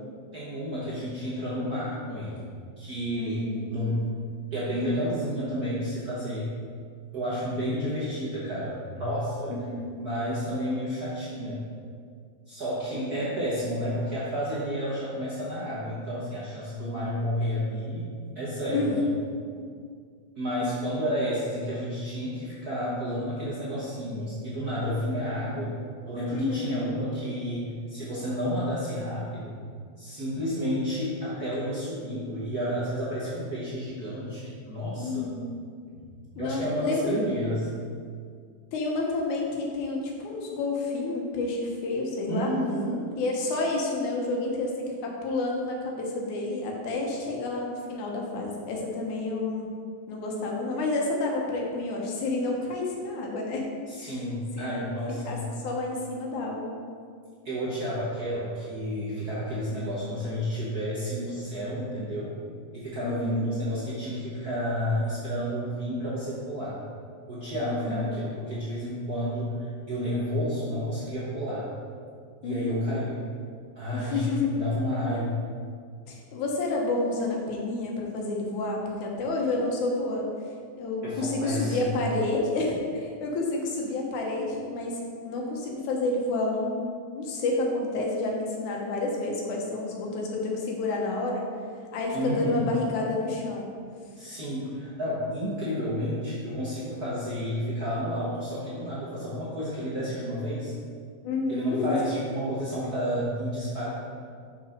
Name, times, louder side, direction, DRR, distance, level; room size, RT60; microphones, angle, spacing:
voice 1, 0.3-2.5 2.8-4.0 4.5-6.5 7.1-9.6 10.0-11.6 12.5-18.1 18.3-19.1 20.4-25.7 26.0-29.6 30.0-35.3 36.3-37.7 42.3-43.1 53.9-55.5 57.4-62.4 62.7-66.8 67.3-71.7 72.4-73.2 73.8-75.4 81.0-82.0 92.1-92.7 94.2-100.7 101.5-103.9, equal, 55° right, -8 dB, 1.0 m, -31 dB
voice 2, 3.2-3.6 9.5-10.0 12.9-13.2 18.7-19.0 26.3-26.8 35.0-35.5 36.4-37.0 38.7-42.5 43.2-49.7 50.1-53.6 54.0-54.2 54.6-54.8 55.2-55.4 55.6-56.7 63.0-63.5 67.7-68.0 72.4-72.9 73.9-74.6 76.1-80.3 80.8-91.4 91.9-93.7 101.2-102.0, left 2 dB, 85° left, -1 dB, 2.5 m, -29 dB
5.9 x 5.5 x 5.0 m, 2.1 s
omnidirectional pair, 3.3 m